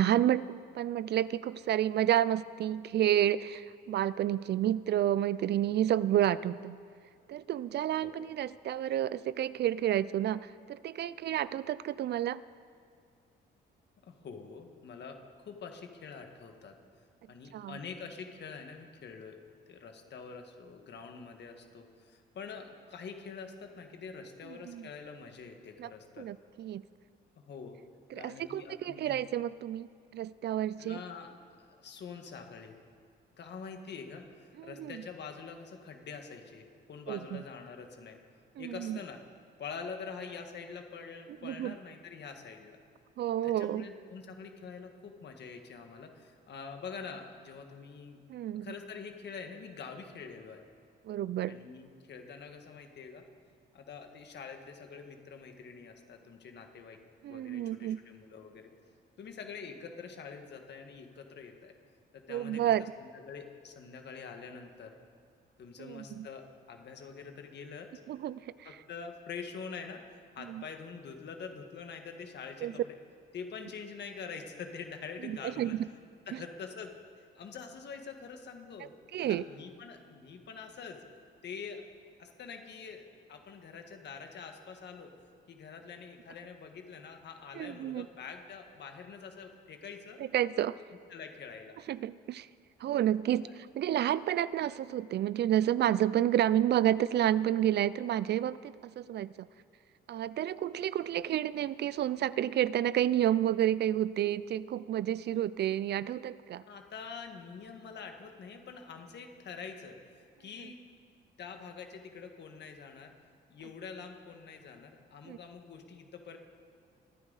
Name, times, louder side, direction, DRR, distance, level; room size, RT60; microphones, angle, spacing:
voice 1, 0.0-6.8 7.3-12.4 17.5-17.8 24.7-24.8 25.8-25.9 26.2-26.8 28.1-31.0 34.6-35.0 37.1-37.4 38.6-39.0 41.4-41.7 43.2-43.9 48.3-48.7 51.0-51.6 57.2-58.0 62.3-62.9 65.8-66.3 68.1-68.8 70.4-70.6 72.6-72.7 75.2-75.9 76.3-76.4 79.1-79.4 87.6-88.1 90.2-90.7 91.9-92.5 92.8-99.5 100.1-106.6 115.3-115.4, right 11 dB, 60° right, 18 dB, 0.4 m, -30 dB
voice 2, 14.0-15.2 15.4-16.7 17.3-19.4 19.7-26.3 27.4-27.8 28.1-29.1 30.8-31.3 31.6-32.8 33.4-38.2 38.6-39.2 39.6-42.8 43.4-48.2 48.6-50.6 51.5-53.2 53.7-57.0 57.3-58.7 59.2-61.7 62.1-62.7 63.0-64.9 65.6-67.9 68.6-72.9 73.3-75.8 76.3-78.9 79.2-81.0 81.4-81.9 82.2-85.1 85.5-90.2 91.1-91.8 93.4-93.5 106.6-110.8 111.4-113.1 113.5-116.4, left 5 dB, 60° left, 5 dB, 1.6 m, -45 dB
24.0 x 9.8 x 4.1 m, 2.2 s
cardioid pair, 90°, 20 cm